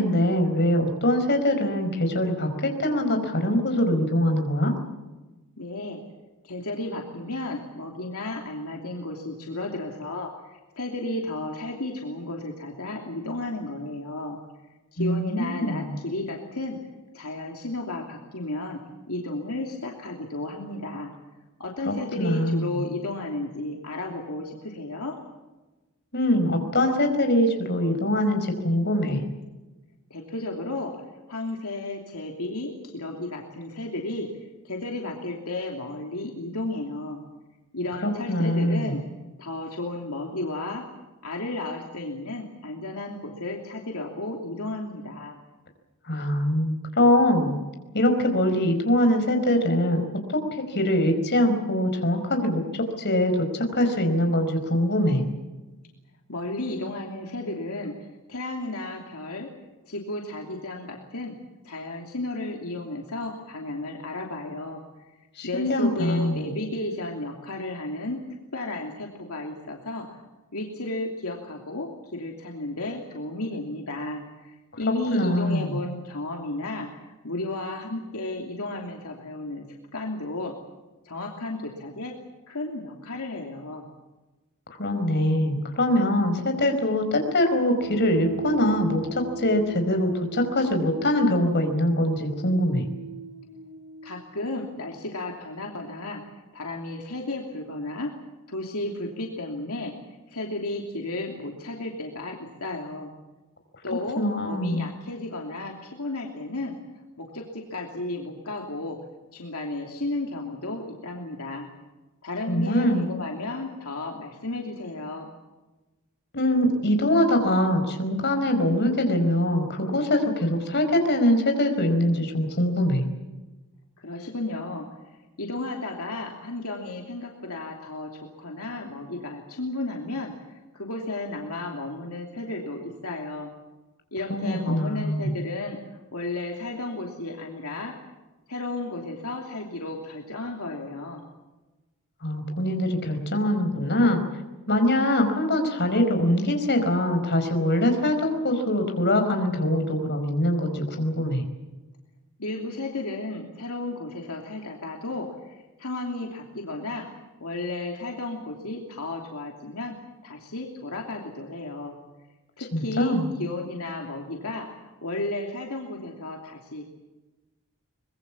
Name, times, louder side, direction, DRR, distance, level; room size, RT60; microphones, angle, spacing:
voice 1, 0.0-4.7 15.0-15.9 21.8-22.8 26.1-29.2 38.0-38.9 46.0-47.5 47.9-50.0 50.3-55.2 65.4-66.5 75.1-75.8 84.8-92.8 104.2-104.9 112.5-113.0 116.3-123.1 134.3-135.3 142.2-144.2 144.7-151.4 162.7-163.3, left 1 dB, 50° left, 5 dB, 4.9 m, -23 dB
voice 2, 5.6-6.0 6.4-14.4 14.9-16.8 17.1-18.8 19.1-21.1 21.6-25.2 30.1-31.0 31.3-37.2 37.7-39.0 39.4-40.8 41.2-45.4 56.3-59.5 59.8-61.4 61.6-64.8 65.1-68.2 68.5-70.2 70.5-79.6 79.9-80.5 81.0-82.1 82.5-83.8 94.0-98.1 98.5-99.9 100.3-103.1 103.8-106.8 107.2-109.0 109.3-111.7 112.2-115.3 124.0-130.3 130.7-133.5 134.1-137.9 138.5-141.2 152.4-157.1 157.4-160.0 160.2-162.0 162.6-166.9, left 2 dB, 70° left, 1 dB, 2.9 m, -33 dB
sound 1, 87.8-94.3, right 4 dB, 65° right, 5.0 m, -37 dB
24.0 x 22.0 x 7.3 m, 1.1 s
head